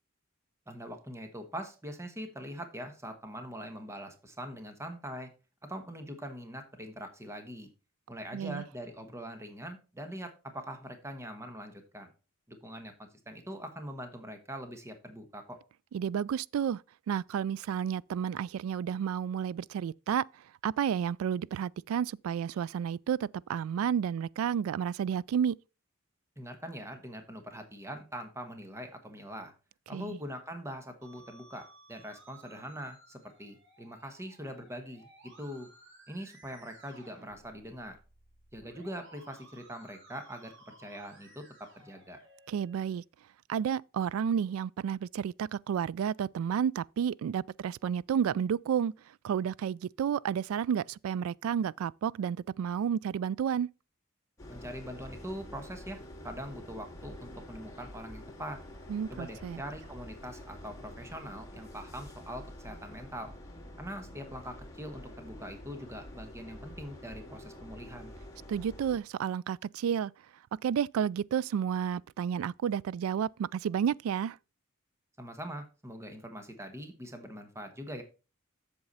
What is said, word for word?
Tanda waktunya itu pas biasanya sih terlihat ya saat teman mulai membalas pesan dengan santai atau menunjukkan minat berinteraksi lagi. Mulai aja Oke. dari obrolan ringan dan lihat apakah mereka nyaman melanjutkan. Dukungan yang konsisten itu akan membantu mereka lebih siap terbuka kok. Ide bagus tuh. Nah, kalau misalnya teman akhirnya udah mau mulai bercerita, apa ya yang perlu diperhatikan supaya suasana itu tetap aman dan mereka nggak merasa dihakimi? Dengarkan ya dengan penuh perhatian tanpa menilai atau menyela. Lalu Oke. gunakan bahasa tubuh terbuka dan respon sederhana seperti terima kasih sudah berbagi gitu. Ini supaya mereka juga merasa didengar. Jaga juga privasi cerita mereka agar kepercayaan itu tetap terjaga. Oke, baik. Ada orang nih yang pernah bercerita ke keluarga atau teman tapi dapat responnya tuh nggak mendukung. Kalau udah kayak gitu, ada saran nggak supaya mereka nggak kapok dan tetap mau mencari bantuan? Mencari bantuan itu proses ya, kadang butuh waktu untuk menemukan orang yang tepat. Hmm, Coba deh proses. cari komunitas atau profesional yang paham soal kesehatan mental. Karena setiap langkah kecil untuk terbuka itu juga bagian yang penting dari proses pemulihan. Setuju tuh soal langkah kecil. Oke deh, kalau gitu semua pertanyaan aku udah terjawab. Makasih banyak ya. Sama-sama, semoga informasi tadi bisa bermanfaat juga ya.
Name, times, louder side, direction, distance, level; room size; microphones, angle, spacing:
voice 1, 0.7-5.3 5.6-7.7 8.1-12.1 12.5-15.6 26.4-29.5 29.9-35.7 36.1-38.0 38.5-42.2 54.5-58.6 59.1-63.3 63.8-68.1 75.2-78.0, equal, 15° right, 1.2 m, -43 dB
voice 2, 8.3-8.6 15.9-20.3 20.6-25.6 29.9-30.2 42.5-43.0 43.5-48.9 49.2-53.7 58.9-59.6 68.5-70.1 70.6-74.4, right 8 dB, 80° right, 0.3 m, -31 dB
Musical instrument, 31.0-43.0, right 2 dB, 60° right, 3.1 m, -58 dB
sound 1, 54.4-69.0, left 1 dB, 15° left, 2.9 m, -48 dB
7.9 x 6.9 x 4.1 m
head